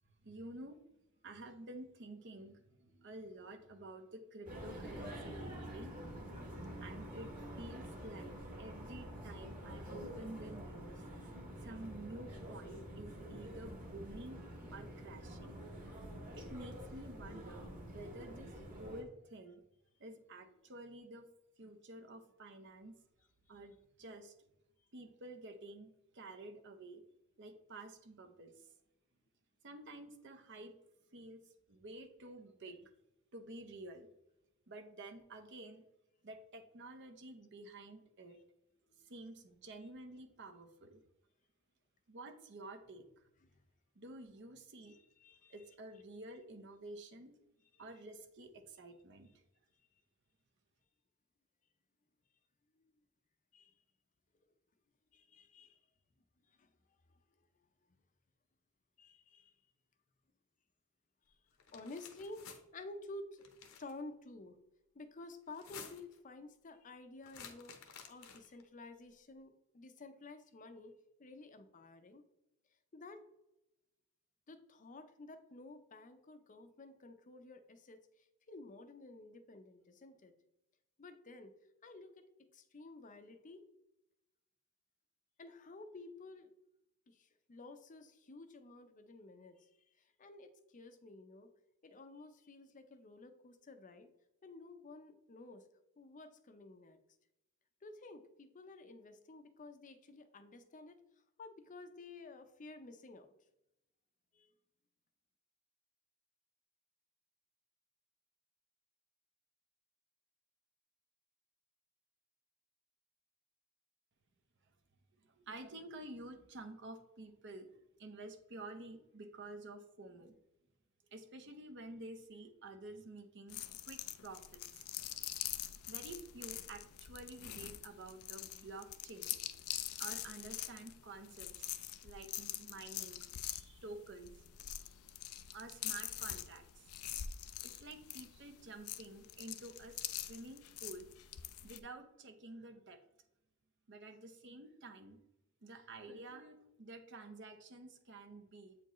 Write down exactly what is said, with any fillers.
You know, I have been thinking a lot about the cryptocurrency lately, and it feels like every time I open the news, some new coin is either booming or crashing. It makes me wonder whether this whole thing is actually the future of finance or just people getting carried away like past bubbles. Sometimes the hype feels way too big to be real, but then again, the technology behind it seems genuinely powerful. What's your take? Do you see it's a real innovation or risky excitement? Honestly, I'm too torn too because part of me finds the idea, you know, of decentralization, decentralized money really empowering. That the thought that no bank or government control your assets feel modern and independent, isn't it? But then I look at extreme volatility and how people losses huge amount within minutes, and it scares me, you know. It almost feels like a roller coaster ride where no one knows what's coming next. Do you think people are investing because they actually understand it, or because they uh, fear missing out? I think a huge chunk of people invest purely because of FOMO, especially when they see others making quick profits. Very few actually read about the blockchain or understand concepts like mining, tokens, or smart contracts. It's like people jumping into a swimming pool without checking the depth. But at the same time, the idea that transactions can be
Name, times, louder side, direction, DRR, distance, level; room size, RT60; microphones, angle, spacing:
voice 1, 0.2-0.8 1.2-5.9 6.8-11.0 11.6-14.4 14.7-15.6 16.3-17.6 17.9-19.6 20.0-21.3 21.6-23.0 23.5-24.3 24.9-27.0 27.4-28.7 29.6-30.7 31.1-32.9 33.3-34.1 34.7-35.9 36.2-38.4 39.0-41.0 42.1-43.2 44.0-44.9 45.5-47.3 47.8-49.5 115.2-117.7 118.0-120.3 121.1-123.6 123.8-124.9 125.9-129.6 130.0-131.7 132.0-134.5 135.5-136.9 137.6-141.1 141.6-143.0 143.9-145.2 145.6-148.8, right 2 dB, 55° right, 6 dB, 0.8 m, -51 dB
sound 1, 4.5-19.0, equal, 40° right, 1.6 m, -47 dB
voice 2, 44.8-45.6 47.7-47.8 53.5-53.7 55.1-55.8 56.5-56.7 57.1-57.2 59.0-59.5 61.7-63.4 63.8-64.6 64.9-67.8 68.1-72.3 72.9-73.2 74.5-78.0 78.5-80.3 81.0-81.5 81.8-83.6 85.4-86.5 87.1-89.7 90.2-91.5 91.8-94.1 94.4-95.6 96.0-97.0 97.8-101.0 101.4-103.3 104.3-104.5, left 2 dB, 35° left, 8 dB, 0.5 m, -52 dB
sound 2, 61.6-62.6 63.4-63.9 65.5-66.2 67.2-68.6, left 6 dB, 70° left, 0.9 m, -53 dB
sound 3, 123.5-141.8, left 13 dB, 85° left, 0.4 m, -44 dB
8.1 x 4.4 x 3.0 m, 0.88 s
head